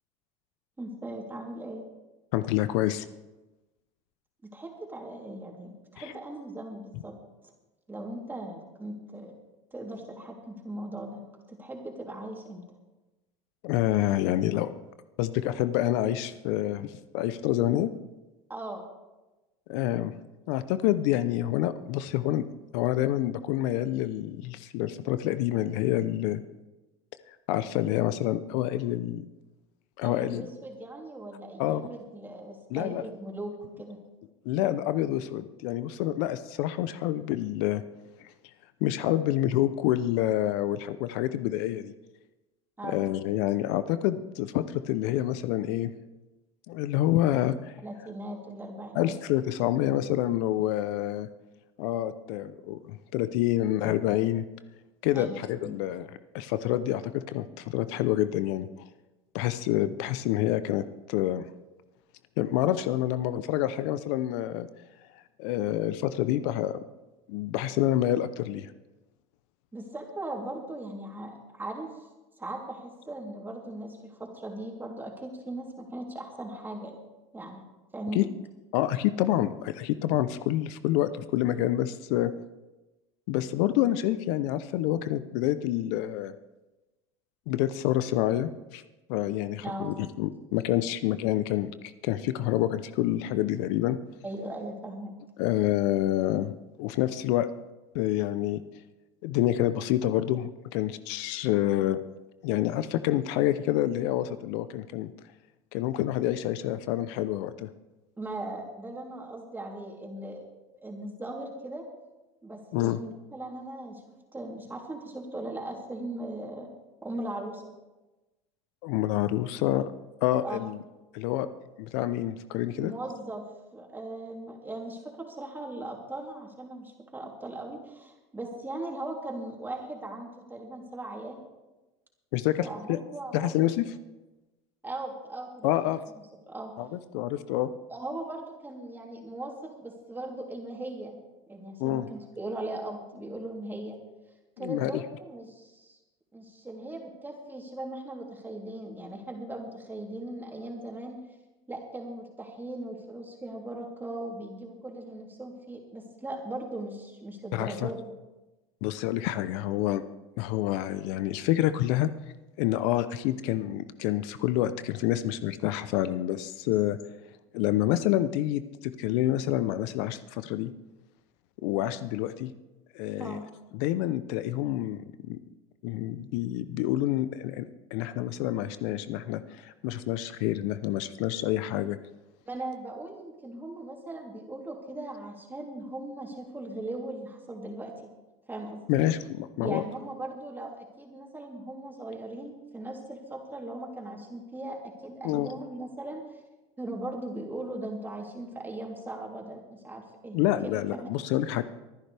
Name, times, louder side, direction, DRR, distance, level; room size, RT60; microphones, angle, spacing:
voice 1, 0.8-1.8 4.4-7.1 7.9-9.3 9.7-11.2 11.5-12.6 18.5-18.8 30.0-34.0 42.8-43.0 47.8-49.1 55.1-55.8 69.7-72.0 72.4-77.0 77.3-77.6 77.9-78.3 89.6-89.9 94.2-95.1 108.2-110.4 110.8-111.8 112.4-114.0 114.3-116.7 117.0-117.6 120.4-120.6 122.7-123.5 123.7-131.4 132.6-133.5 134.8-135.7 136.5-136.8 137.9-141.2 141.5-144.0 144.6-146.0 146.3-151.2 151.7-158.0 173.2-173.5 182.5-188.1 188.5-189.0 189.6-196.2 196.8-201.1, right 1 dB, 15° right, 0 dB, 3.3 m, -39 dB
voice 2, 2.3-3.1 6.0-6.1 13.6-14.7 15.2-16.9 17.1-17.9 19.7-20.1 20.5-22.4 22.7-26.4 27.5-29.2 30.0-30.5 31.6-31.8 32.7-33.0 34.4-37.8 38.2-38.3 38.8-41.9 42.8-45.9 46.7-47.8 48.9-51.3 51.8-54.4 55.0-58.7 59.3-61.4 62.4-64.7 65.4-66.8 67.3-68.7 78.1-78.3 78.7-82.3 83.3-86.3 87.5-88.8 89.1-91.7 92.0-94.0 95.4-97.5 97.9-98.6 99.2-102.0 102.4-105.1 105.7-107.7 112.7-113.0 118.8-119.9 120.2-120.8 121.1-121.5 121.8-122.9 132.3-133.0 133.3-133.8 135.6-136.0 136.8-137.7 141.8-142.1 144.6-145.0 157.5-157.9 158.8-160.0 160.4-162.1 162.6-167.0 167.5-170.7 171.6-172.5 172.9-173.4 173.7-175.0 175.3-175.4 175.8-182.0 188.9-189.8 195.2-195.5 200.3-201.6, left 14 dB, 70° left, 13 dB, 0.7 m, -27 dB
24.0 x 10.5 x 3.4 m, 1.1 s
supercardioid pair, 100°, 15 cm